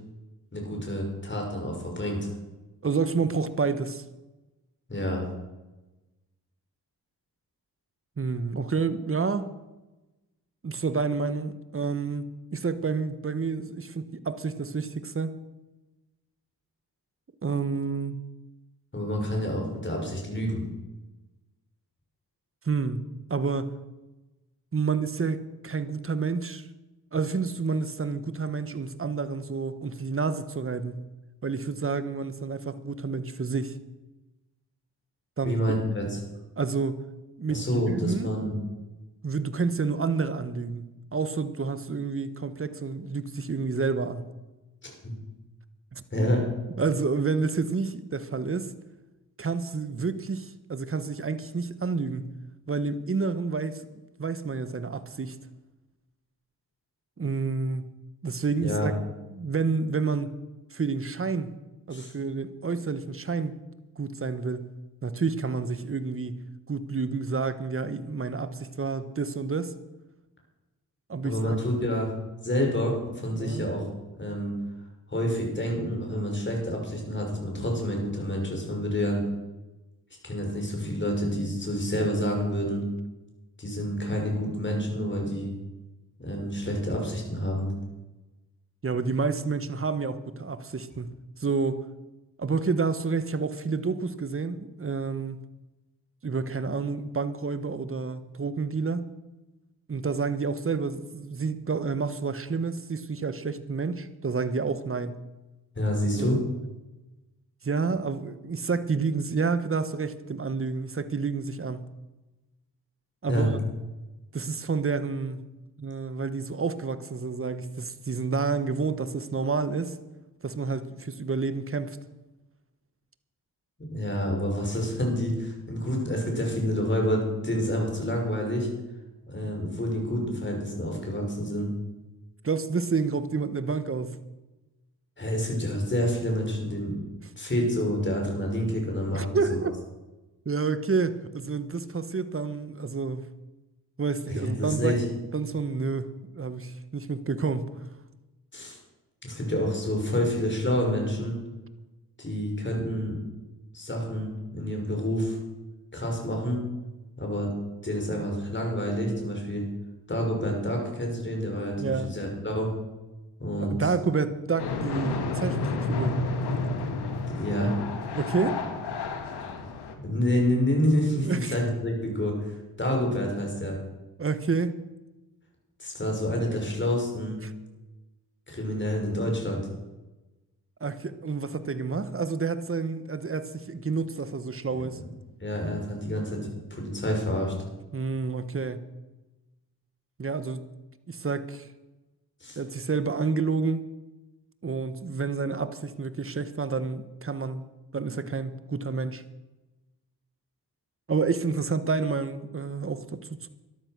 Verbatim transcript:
eine gute Tat dann auch verbringt. Also sagst du, man braucht beides. Ja. Hm, okay, ja, das ist ja deine Meinung. Ähm, ich sag bei, bei mir, ist- ich finde die Absicht das Wichtigste. Ähm, Aber man kann ja auch mit der Absicht lügen. hm, aber man ist ja kein guter Mensch. Also findest du, man ist dann ein guter Mensch, um es anderen so unter die Nase zu reiben? Weil ich würde sagen, man ist dann einfach ein guter Mensch für sich. Wie Dann, meinst du jetzt? also Ach mit so, dass Lügen. man, W- Du könntest ja nur andere anlügen. Außer du hast irgendwie Komplex und lügst dich irgendwie selber an. ja, Also, wenn das jetzt nicht der Fall ist, kannst du wirklich, also kannst du dich eigentlich nicht anlügen, weil im Inneren weiß, weiß man ja seine Absicht. Mm, Deswegen, ich sag, ja, wenn, wenn man für den Schein, also für den äußerlichen Schein gut sein will, natürlich kann man sich irgendwie gut lügen, sagen, ja, ich- meine Absicht war das und das, aber ich aber man sag, tut ja selber von sich ja auch ähm, häufig denken, auch wenn man schlechte Absichten hat, dass man trotzdem ein guter Mensch ist. Man würde ja, ich kenne jetzt nicht so viele Leute, die zu sich selber sagen würden, die sind keine guten Menschen, nur weil die ähm, schlechte Absichten haben. ja, aber die meisten Menschen haben ja auch gute Absichten. So, aber okay, da hast du recht. Ich habe auch viele Dokus gesehen, ähm, über, keine Ahnung, Bankräuber oder Drogendealer. Und da sagen die auch selber, sie, glaub- äh, machst du was Schlimmes, siehst du dich als schlechten Mensch? Da sagen die auch nein. Ja, siehst du? So, ja, aber ich sag, die lügen, s- ja, okay, da hast du recht mit dem Anlügen. Ich sag, die lügen sich an. Aber Ja, das ist von deren, äh, weil die so aufgewachsen sind, sage ich, das, die sind daran gewohnt, dass es normal ist, dass man halt fürs Überleben kämpft. ja, aber was ist, wenn die in guten, es gibt ja viele Räuber, denen ist einfach zu langweilig, ähm, obwohl die in guten Verhältnissen aufgewachsen sind. Glaubst du, deswegen raubt jemand eine Bank aus? Hey, es gibt ja sehr viele Menschen, denen fehlt so der Adrenalinkick und dann machen die sowas. Ja, okay. Also wenn das passiert, dann, also, weiß nicht, Wer also kennt das dann sagt, nicht? dann so, nö, habe ich nicht mitbekommen. Es gibt ja auch so voll viele schlaue Menschen, die könnten Sachen in ihrem Beruf krass machen, aber denen ist einfach langweilig. Zum Beispiel Dagobert Duck, kennst du den? Der war ja zum Beispiel Ja. sehr schlau. Und Dagobert Duck, die Zeichentrickfigur. ja, Okay? nee, nee, nee, nee, nicht die Zeichentrickfigur. Dagobert heißt er. Okay. Das war so einer der schlauesten Kriminellen in Deutschland. Okay. Und was hat der gemacht? Also der hat sein, also er hat sich genutzt, dass er so schlau ist. Ja, er hat halt die ganze Zeit die Polizei verarscht. Hm, okay. Ja, also ich sag, er hat sich selber angelogen und wenn seine Absichten wirklich schlecht waren, dann kann man, dann ist er kein guter Mensch. Aber echt interessant, deine Meinung äh, auch dazu zu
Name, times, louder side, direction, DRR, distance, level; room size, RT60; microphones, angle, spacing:
voice 1, 0.5-2.3 4.9-5.2 18.9-20.6 35.4-36.2 37.5-38.5 44.8-45.1 46.1-46.5 58.6-58.9 61.9-62.1 71.2-72.1 72.4-73.9 74.2-74.5 75.1-79.2 80.2-82.8 83.6-85.5 86.2-87.7 105.7-106.4 113.3-113.5 123.9-128.7 129.3-131.7 135.2-137.0 137.4-139.6 144.3-145.1 148.5-148.8 149.2-151.3 152.2-153.2 153.7-155.4 155.9-156.7 157.2-157.5 157.8-159.6 160.1-162.7 163.4-163.9 167.3-167.7 169.9-173.8 175.8-177.4 178.5-179.7 184.7-184.8 185.4-187.5 192.4-192.6, equal, 30° left, 1 dB, 6.3 m, -28 dB
voice 2, 2.8-4.0 8.2-9.5 10.6-12.2 12.5-15.3 17.4-18.2 22.6-23.0 23.3-23.8 24.7-26.7 27.1-31.0 31.4-33.8 35.4-35.6 36.6-37.0 37.4-38.3 39.2-40.8 41.1-44.2 45.9-46.3 46.8-48.7 49.4-52.3 52.7-53.8 54.2-55.4 57.2-57.9 58.2-58.9 59.3-60.3 60.7-61.5 61.9-63.5 64.0-64.7 65.0-66.4 66.7-69.7 71.1-71.6 73.3-73.7 88.8-91.1 91.4-91.8 92.4-95.4 96.2-99.0 99.9-105.1 106.2-106.3 107.6-111.9 113.2-113.6 114.3-115.4 115.8-120.0 120.4-122.0 132.4-134.2 139.1-139.7 140.4-143.3 144.0-145.1 145.3-147.7 161.8-162.1 163.6-166.2 168.1-168.6 171.2-171.6 174.2-174.8 177.4-177.5 180.8-185.0 187.9-188.8 190.2-190.6 191.1-191.7 192.6-193.8 194.6-197.6 197.9-199.2 201.1-203.5, right 4 dB, 35° right, 13 dB, 1.3 m, -29 dB
sound 1, 164.6-169.9, left 3 dB, 85° left, 1.9 m, -30 dB
13.5 x 12.0 x 6.2 m, 1.1 s
cardioid pair, 60°, 38 cm